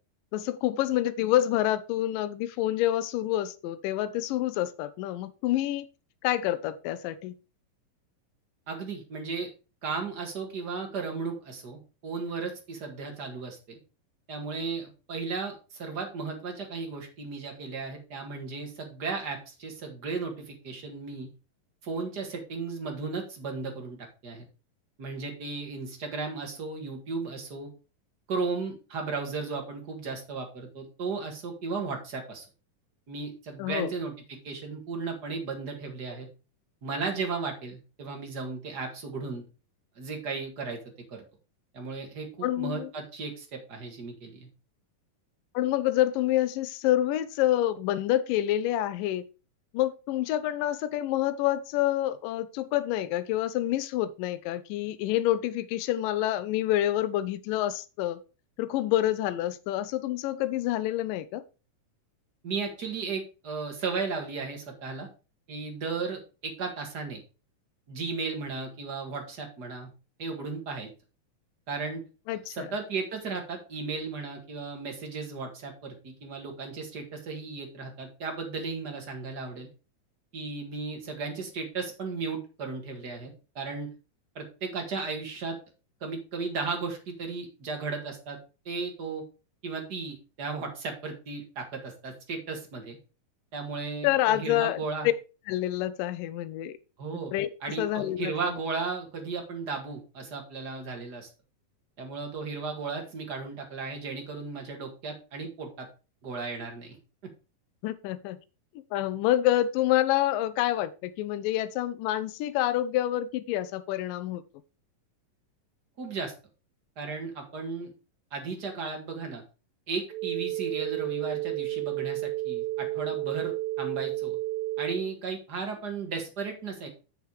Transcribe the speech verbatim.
तसं खूपच म्हणजे दिवसभरातून अगदी फोन जेव्हा सुरू असतो, तेव्हा ते सुरूच असतात ना. मग तुम्ही काय करतात त्यासाठी? अगदी. म्हणजे काम असो किंवा करमणूक असो, फोनवरच ती सध्या चालू असते. त्यामुळे पहिल्या सर्वात महत्त्वाच्या काही गोष्टी मी ज्या केल्या आहेत, त्या म्हणजे सगळ्या ॲप्सचे सगळे नोटिफिकेशन मी फोनच्या सेटिंग्जमधूनच बंद करून टाकले आहेत. म्हणजे ते Instagram असो, YouTube असो, Chrome हा ब्राउझर जो आपण खूप जास्त वापरतो, तो असो किंवा WhatsApp असो. मी हो. सगळ्यांचे नोटिफिकेशन पूर्णपणे बंद ठेवले आहेत. मला जेव्हा वाटेल, तेव्हा मी जाऊन ते ॲप्स उघडून जे काही करायचं ते करतो. त्यामुळे हे पण खूप मग महत्त्वाची एक स्टेप आहे जी मी केली आहे. पण मग जर तुम्ही असे सर्वच अ, बंद केलेले आहेत, मग तुमच्याकडनं असं काही महत्त्वाचं अ, चुकत नाही का? किंवा असं मिस होत नाही का? की हे नोटिफिकेशन मला मी वेळेवर बघितलं असतं, तर खूप बरं झालं असतं. असं तुमचं कधी झालेलं नाही का? मी ॲक्चुअली एक अ, सवय लावली आहे स्वतःला, की दर एका तासाने Gmail म्हणा किंवा WhatsApp म्हणा, हे उघडून पाहायचं. कारण अ, अच्छा. सतत येतच राहतात ईमेल म्हणा किंवा मेसेजेस WhatsAppवरती किंवा लोकांचे स्टेटसही येत राहतात. त्याबद्दलही मला सांगायला आवडेल, की मी सगळ्यांचे स्टेटस पण म्यूट करून ठेवले आहेत. कारण प्रत्येकाच्या आयुष्यात कमीत कमी दहा गोष्टी तरी ज्या घडत असतात, ते तो किंवा ती त्या WhatsAppवरती टाकत असतात स्टेटसमध्ये. त्यामुळे तर तो आज अ, हिरवा गोळा ट्रेंड झालेलाच आहे म्हणजे हो. ट्रेंड आणि असा अ, झालेलाच हिरवा आहे. गोळा कधी आपण दाबू असं आपल्याला झालेलं असतं. त्यामुळं तो हिरवा गोळाच मी काढून टाकला आहे, जेणेकरून माझ्या डोक्यात आणि पोटात गोळा येणार नाही. अ, मग अ, तुम्हाला अ, काय वाटतं, की म्हणजे याचा मानसिक आरोग्यावर किती असा परिणाम होतो? खूप जास्त. कारण आपण आधीच्या काळात बघा ना, एक टीव्ही सीरियल रविवारच्या दिवशी बघण्यासाठी आठवडाभर थांबायचो आणि काही फार आपण डेस्परेट नसायचो.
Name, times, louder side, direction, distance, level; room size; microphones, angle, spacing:
voice 1, 0.3-5.9 6.2-7.3 33.6-33.9 42.4-42.9 45.5-49.2 49.7-58.2 58.6-61.4 72.3-72.7 94.0-94.8 95.5-96.8 97.3-98.3 107.8-108.4 108.9-114.4, left 13 dB, 80° left, 2.2 m, -27 dB
voice 2, 8.7-9.5 9.8-13.8 14.3-21.3 21.8-24.0 24.2-24.5 25.0-27.7 28.3-32.4 33.1-36.3 36.8-39.4 39.9-40.8 41.1-41.2 41.7-44.5 62.4-65.1 65.5-67.2 67.9-69.9 70.2-70.9 71.7-72.0 72.5-79.7 80.3-83.3 83.5-83.9 84.3-85.6 86.0-88.4 88.6-89.2 89.6-93.0 93.5-95.1 97.0-97.3 97.6-101.3 102.0-105.9 106.2-106.9 116.0-116.3 117.0-117.9 118.3-119.4 119.9-124.4 124.8-126.9, right 4 dB, 40° right, 1.7 m, -35 dB
sound 1, 120.1-125.1, right 17 dB, 90° right, 2.9 m, -32 dB
7.3 x 6.8 x 4.7 m
omnidirectional pair, 4.0 m